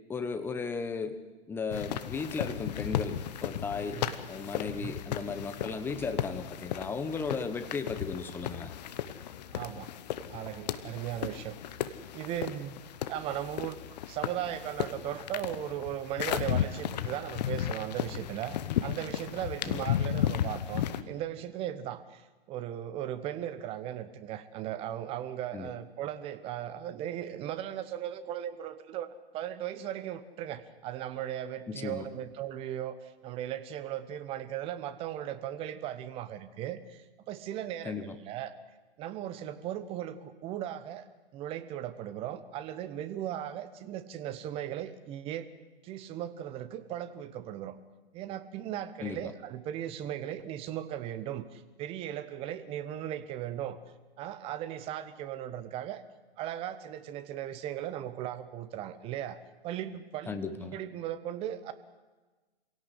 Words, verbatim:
ஒரு ஒரு இந்த வீட்ல இருக்கும் பெண்கள், ஒரு தாய், மனைவி அந்த மாரி மக்கள்லாம் வீட்ல இருக்காங்க பார்த்தீங்களா? அவங்களோட வெற்றிய பத்தி கொஞ்சம் சொல்லுங்களேன். ஆமா. அழகு. அருமையான விஷயம். இது ஆமா நம்ம ஊர் சமுதாய கண்ணோட்டத்தோட ஒரு ஒரு மனிதனுடைய வளர்ச்சிய பத்தி தான் நம்ம பேசுறோம் அந்த விஷயத்துல. அந்த விஷயத்துல வெற்றி மாறலன்னு நம்ம பார்த்தோம். இந்த விஷயத்துலயும் இதுதான். ஒரு ஒரு பெண் இருக்கிறாங்கன்னு எடுத்துக்கங்க. அந்த அவுங் அவங்க அ கண்டிப்பா. குழந்தை அ அது முதல்ல நான் சொன்னது குழந்தை பருவத்திலிருந்து ஒரு பதினெட்டு வயசு வரைக்கும் விட்டுருங்க. அது நம்முடைய வெற்றியோ, நிச்சயமா. நம்முடைய தோல்வியோ, நம்முடைய லட்சியங்களோ தீர்மானிக்கிறதுல மத்தவங்களுடைய பங்களிப்பு அதிகமாக இருக்கு. அப்ப சில கண்டிப்பா. நேரங்கள்ல நம்ம ஒரு சில பொறுப்புகளுக்கு ஊடாக நுழைத்து விடப்படுகிறோம். அல்லது மெதுவாக சின்ன சின்ன சுமைகளை ஏற்றி சுமக்கிறதற்கு பழக்குவிக்கப்படுகிறோம். ஏன்னா பின்னாட்களிலே கண்டிப்பா. அது பெரிய சுமைகளை நீ சுமக்க வேண்டும். பெரிய இலக்குகளை நீ நிர்ணயிக்க வேண்டும். அ அத நீ சாதிக்க வேணும்ன்றதுக்காக, அழகா சின்ன சின்ன சின்ன விஷயங்கள நமக்குள்ளாக புகுத்துறாங்க இல்லையா? பள்ளி பள்ளி கண்டிப்பாங்க. படிப்பு முதற்கொண்டு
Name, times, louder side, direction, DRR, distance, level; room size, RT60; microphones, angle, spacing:
voice 1, 0.1-1.2 1.5-8.7 19.6-19.8 25.5-25.7 31.7-32.1 37.8-38.2 49.0-49.3 60.3-60.8, left 5 dB, 5° left, 9 dB, 1.0 m, -35 dB
sound 1, 1.7-21.0, left 10 dB, 40° left, 1.1 m, -35 dB
voice 2, 9.5-9.9 10.3-11.6 12.1-12.8 13.1-13.8 14.1-29.1 29.3-38.5 39.0-41.1 41.3-45.5 45.8-47.8 48.1-53.8 54.2-56.0 56.4-61.7, right 11 dB, 15° right, 12 dB, 1.0 m, -37 dB
25.5 x 17.0 x 8.3 m, 1.2 s
hypercardioid pair, 140°, 33 cm